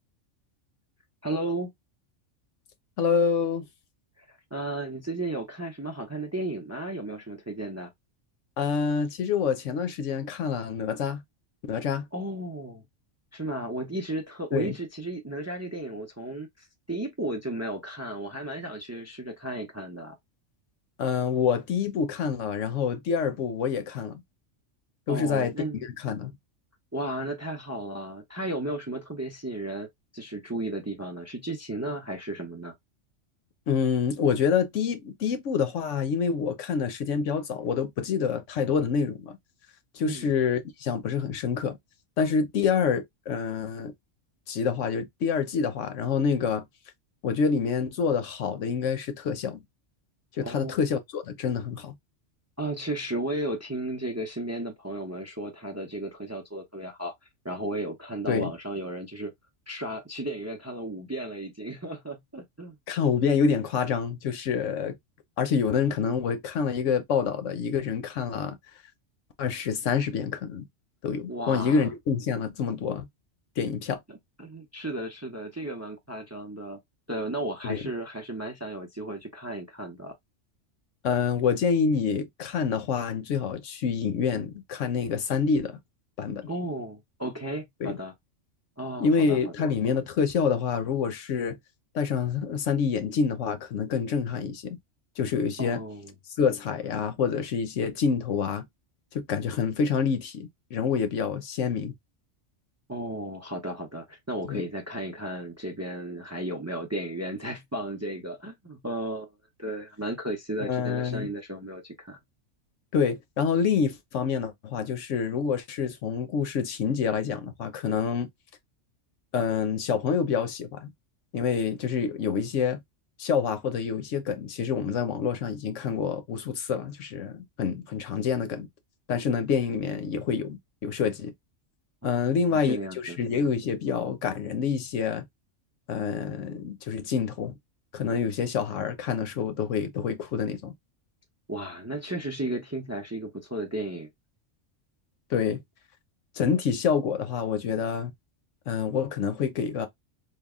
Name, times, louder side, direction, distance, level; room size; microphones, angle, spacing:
voice 1, 1.2-1.7 4.2-7.9 12.1-12.8 13.3-20.2 25.1-25.9 26.9-29.9 30.1-32.7 40.0-40.3 50.4-50.7 52.6-57.1 57.4-59.3 59.7-62.7 71.3-71.9 74.1-76.8 77.1-80.1 86.5-88.1 88.8-89.7 95.6-96.1 102.9-109.3 109.6-112.2 132.0-133.2 141.5-144.1, right 1 dB, 20° right, 0.5 m, -34 dB
voice 2, 3.0-3.6 8.6-11.2 11.7-12.1 14.5-14.7 21.0-24.2 25.1-25.5 25.8-26.3 33.7-39.4 39.9-41.8 42.2-43.9 44.5-46.7 47.2-49.6 50.4-51.9 58.3-58.5 62.9-65.0 65.4-68.6 69.4-70.7 71.0-73.1 73.6-74.0 77.6-77.8 81.0-85.8 86.2-86.5 87.8-88.0 89.0-91.6 91.9-94.8 95.2-95.8 96.4-98.7 99.1-101.9 104.5-104.6 110.6-111.3 112.9-118.3 119.3-120.9 121.3-122.8 123.2-128.7 129.1-131.3 132.0-135.3 135.9-137.5 137.9-140.7 145.3-145.6 146.4-148.1 148.7-149.9, left 6 dB, 80° left, 1.1 m, -27 dB
3.4 x 2.1 x 3.5 m
omnidirectional pair, 1.3 m